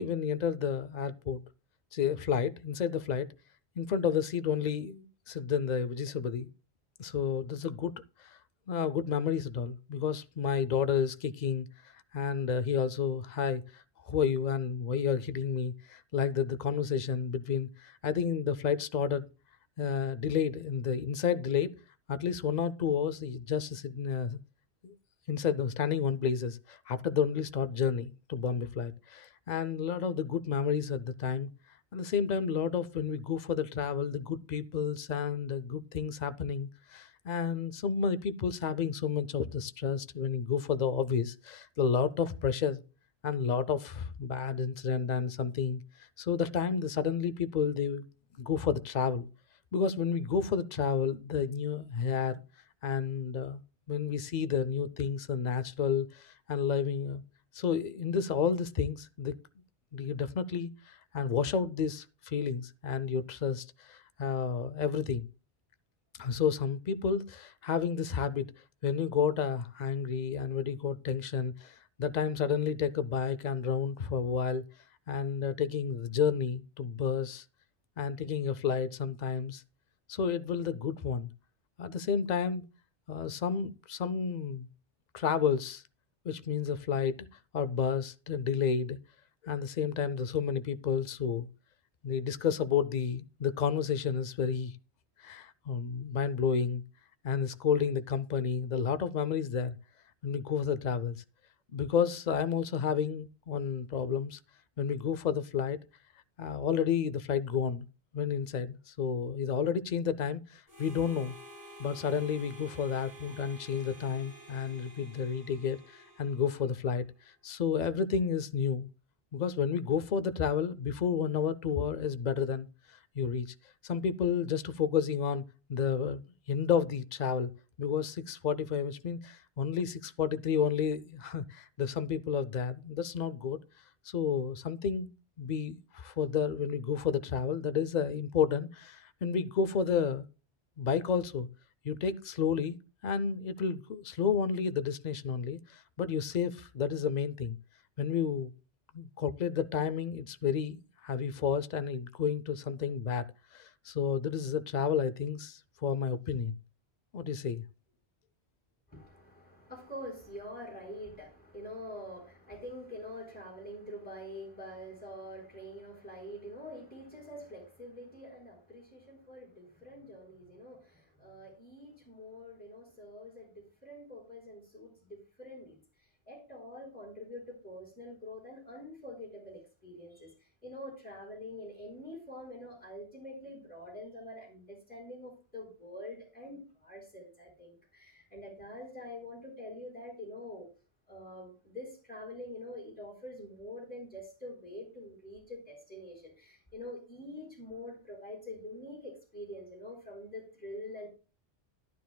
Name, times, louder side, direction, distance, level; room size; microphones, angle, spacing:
voice 1, 0.0-1.4 1.9-3.3 3.8-6.5 7.0-8.0 8.2-8.4 8.7-11.7 12.1-19.3 19.8-21.7 22.1-24.4 24.8-24.9 25.3-31.5 31.9-42.8 43.2-45.8 46.2-48.1 48.4-49.3 49.7-52.4 52.8-53.6 53.9-57.2 57.5-59.4 59.9-65.2 66.2-68.5 68.8-74.6 75.1-77.4 78.0-79.6 80.1-81.3 81.8-82.6 83.1-84.7 85.1-85.8 86.2-87.3 87.5-89.0 89.4-91.5 92.0-94.7 95.2-96.8 97.2-99.8 100.2-101.2 101.7-104.4 104.8-105.8 106.4-107.9 108.1-111.3 111.8-117.1 117.4-118.9 119.3-122.7 123.2-123.5 123.8-125.4 125.7-126.2 126.5-127.5 127.8-133.6 134.1-140.3 140.8-141.5 141.8-142.8 143.0-147.6 148.0-148.5 148.9-153.3 153.5-156.6 157.1-157.6, left 7 dB, 55° left, 0.5 m, -31 dB
Harmonica, 110.7-117.0, right 1 dB, 60° right, 2.9 m, -51 dB
voice 2, 158.9-190.7 191.1-201.1, left 1 dB, 10° left, 3.7 m, -45 dB
12.0 x 11.5 x 2.2 m
omnidirectional pair, 1.1 m